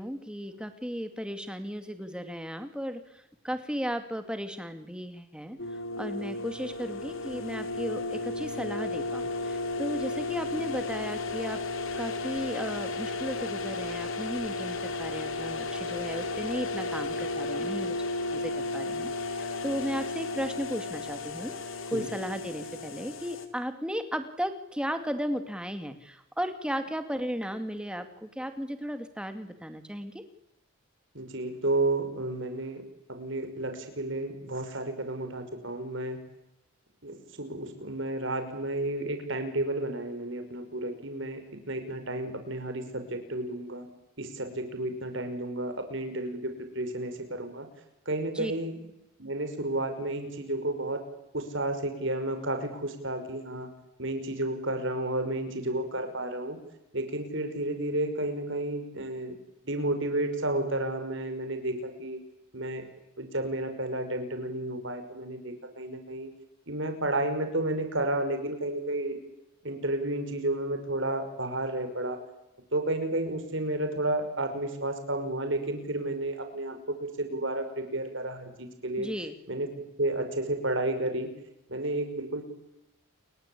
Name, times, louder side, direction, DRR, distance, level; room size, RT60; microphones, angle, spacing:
voice 1, 0.0-11.6 12.0-18.0 18.3-21.5 21.9-30.2 48.3-48.5 79.0-79.4, equal, 5° right, 8 dB, 2.5 m, -35 dB
sound 1, 5.6-23.5, left 2 dB, 65° left, 3.5 m, -34 dB
voice 2, 31.1-32.8 33.1-36.2 37.0-41.4 41.7-43.9 44.2-47.7 48.1-48.8 49.2-51.0 51.3-53.7 54.0-56.6 56.9-59.3 59.6-62.2 62.5-62.9 63.2-66.3 66.7-69.2 69.6-72.2 72.7-79.1 79.5-79.7 80.0-81.3 81.7-82.4, right 1 dB, 55° right, 7 dB, 5.7 m, -31 dB
29.5 x 23.5 x 8.7 m, 0.88 s
head